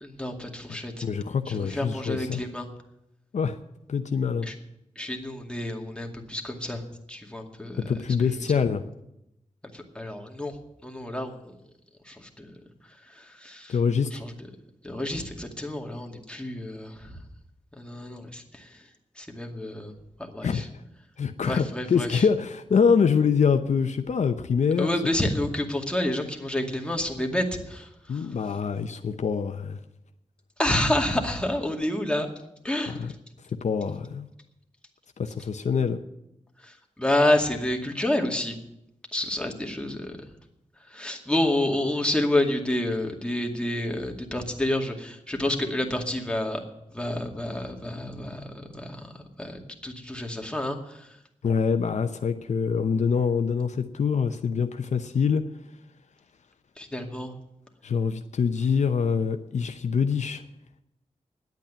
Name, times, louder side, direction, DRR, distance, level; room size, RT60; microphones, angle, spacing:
voice 1, 0.0-1.1 1.5-2.7 4.4-4.5 5.0-6.8 7.1-7.8 9.7-10.5 10.8-11.6 12.1-12.5 13.1-13.7 14.1-14.3 14.8-17.2 17.8-18.7 19.2-19.9 20.2-20.7 21.5-22.3 24.8-28.3 30.6-32.3 32.6-33.2 36.6-38.5 39.1-40.2 40.9-46.6 46.9-49.1 49.4-51.1 56.8-57.3, left 1 dB, 10° left, 2 dB, 2.2 m, -29 dB
voice 2, 0.7-2.4 3.3-3.6 3.9-4.5 7.9-8.8 13.7-14.1 20.4-20.6 21.2-25.1 28.1-29.8 32.9-33.1 33.6-34.3 35.2-36.0 51.4-55.4 57.8-60.4, left 6 dB, 75° left, 8 dB, 0.7 m, -25 dB
10.5 x 8.4 x 9.9 m, 0.84 s
cardioid pair, 65°, 12 cm